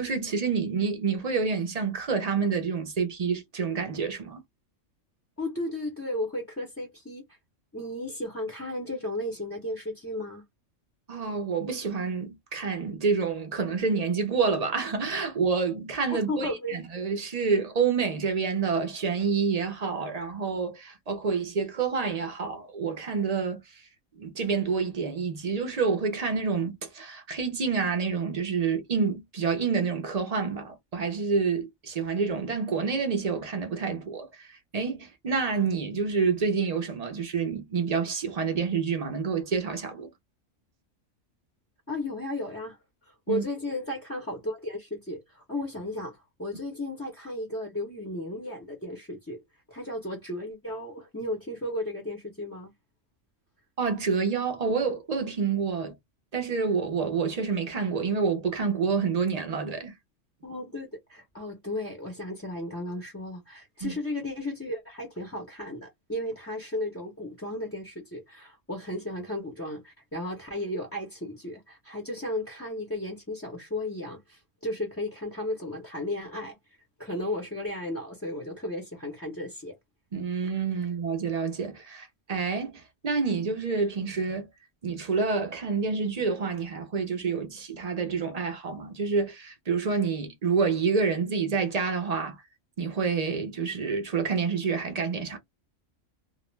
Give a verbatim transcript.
就是其实你你你会有点像嗑他们的这种 C P 这种感觉是吗？哦，对对对，我会磕 C P。你喜欢看这种类型的电视剧吗？啊、我不喜欢看这种，可能是年纪过了吧。我看的多一点的是欧美这边的悬疑也好，然后包括一些科幻也好，我看的嗯这边多一点，以及就是我会看那种黑镜啊，那种就是硬比较硬的那种科幻吧，我还是喜欢这种，但国内的那些我看的不太多。哎，那你就是最近有什么就是你你比较喜欢的电视剧吗？能给我介绍一下不？啊，有呀有呀，我嗯。最近在看好多电视剧。哦，我想一想，我最近在看一个刘宇宁演的电视剧，它叫做《折腰》，你有听说过这个电视剧吗？哦，折腰哦，我有我有听过，但是我我我确实没看过，因为我不看国偶很多年了。对。哦，对对，哦，对，我想起来你刚刚说了，其嗯。实这个电视剧还挺好看的，因为它是那种古装的电视剧，我很喜欢看古装，然后它也有爱情剧，还就像看一个言情小说一样，就是可以看他们怎么谈恋爱。可能我是个恋爱脑，所以我就特别喜欢看这些。嗯，了解了解。哎，那你就是平时你除了看电视剧的话，你还会就是有其他的这种爱好吗？就是比如说你如果一个人自己在家的话，你会就是除了看电视剧还干点啥？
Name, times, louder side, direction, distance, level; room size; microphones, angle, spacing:
voice 1, 0.0-4.4 11.1-23.9 24.2-40.1 43.3-43.4 53.8-55.9 56.3-59.9 63.8-63.9 80.1-84.5 84.8-92.4 92.8-95.4, right 5 dB, 50° right, 0.4 m, -28 dB
voice 2, 5.4-7.3 7.7-10.4 16.1-16.8 41.9-42.8 43.1-49.4 49.7-52.7 60.4-76.6 77.0-79.7, left 1 dB, 15° left, 0.5 m, -34 dB
2.4 x 2.1 x 3.1 m
omnidirectional pair, 1.3 m